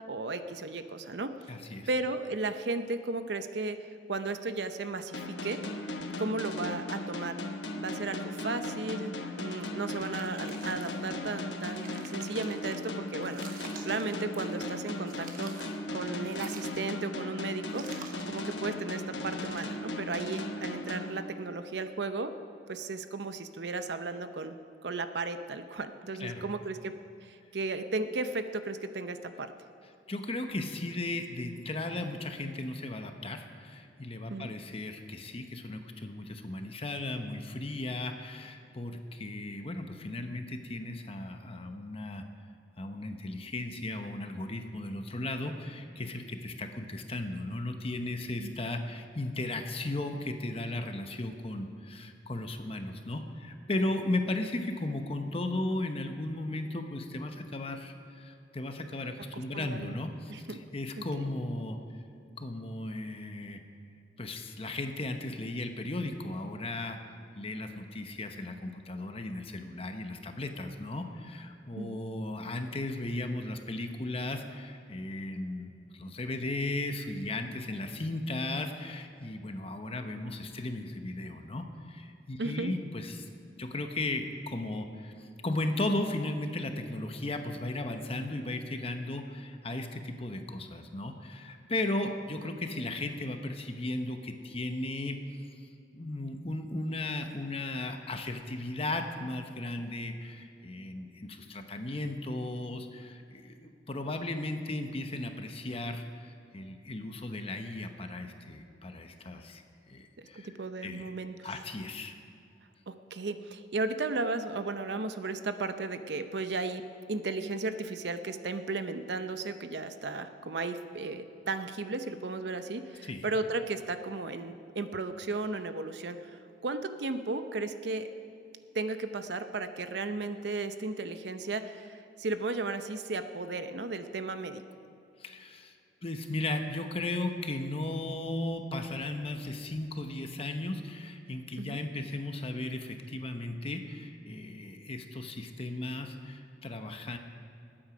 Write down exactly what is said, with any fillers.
o equis o ye cosa, ¿no? Así es. Pero la gente, ¿cómo crees que cuando esto ya se masifique, cómo lo va a tomar? ¿Va a ser algo fácil? Mm, ¿no se van a a adaptar tan tan sencillamente a esto? Porque, bueno, claramente cuando estás en contacto con el asistente o con un médico, como que puedes tener esta parte humana, ¿no? Pero ahí, al entrar la tecnología al juego, pues es como si estuvieras hablando con con la pared tal cual. Entonces, Claro. ¿cómo crees que que ten qué efecto crees que tenga esta parte? Yo creo que sí, de de entrada mucha gente no se va a adaptar, y le va a Ujú. parecer que sí, que es una cuestión muy deshumanizada, muy fría, porque, bueno, pues finalmente tienes a a una a una inteligencia o un algoritmo del otro lado, que es el que te está contestando, ¿no? No tienes esta interacción que te da la relación con con los humanos, ¿no? Pero me parece que como con todo, en algún momento, pues te vas a acabar te vas a acabar acostumbrando, Acostumbrando. ¿no? Es Ujú. como como, eh, pues la gente antes leía el periódico, ahora lee las noticias en la computadora y en el celular y en las tabletas, ¿no? Ujú. O antes veíamos las películas en los DVDs y antes en las cintas, y bueno, ahora vemos streamings de video, ¿no? Y Ujú. pues yo creo que como como en todo, finalmente la tecnología pues va a ir avanzando y va a ir llegando a este tipo de cosas, ¿no? Pero yo creo que si la gente va percibiendo que tiene, mm, un una una asertividad más grande en en sus tratamientos, eh, probablemente empiecen a apreciar el el uso de la IA para este para estas, eh Este tipo de eh momentos. así es. Okey. Y ahorita hablabas, o bueno, hablábamos sobre esta parte de que, pues, ya hay inteligencia artificial que está implementándose, o que ya está como ahí, eh, tangible, si lo podemos ver así, pero Sí. otra que está como en en producción o en evolución. ¿Cuánto tiempo crees que tenga que pasar para que realmente esta inteligencia, si lo podemos llamar así, se apodere, ¿no?, del tema médico? Pues mira, yo creo que no pasarán más de cinco o diez años en que ya Ujú. empecemos a ver efectivamente, eh, estos sistemas trabajan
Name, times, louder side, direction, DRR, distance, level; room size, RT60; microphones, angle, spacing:
voice 1, 0.0-1.4 1.9-3.8 4.1-5.6 6.2-7.4 7.7-15.5 15.9-18.0 18.3-22.3 22.7-24.6 24.8-26.9 27.2-29.5 34.3-34.5 48.4-48.5 59.3-59.9 60.3-60.6 61.0-61.3 71.8-72.0 82.4-82.7 110.2-111.5 112.9-116.8 117.1-128.1 128.7-134.6 141.6-141.8, right 3 dB, 70° right, 10 dB, 0.7 m, -35 dB
voice 2, 1.5-1.9 26.2-26.5 30.1-42.2 42.8-61.8 62.4-63.6 64.2-67.0 67.3-83.2 83.6-85.1 85.4-95.2 95.9-110.5 110.8-111.1 111.4-112.2 123.0-123.3 135.2-135.7 136.0-147.2, left 2 dB, 35° left, 6 dB, 0.9 m, -36 dB
sound 1, 5.1-21.7, left 2 dB, 85° left, 1.2 m, -37 dB
sound 2, 10.0-11.1 11.5-12.8 13.2-14.7 15.1-15.8 16.2-17.1 17.7-18.4, right 5 dB, 50° right, 1.1 m, -49 dB
20.0 x 8.8 x 5.0 m, 2.6 s
head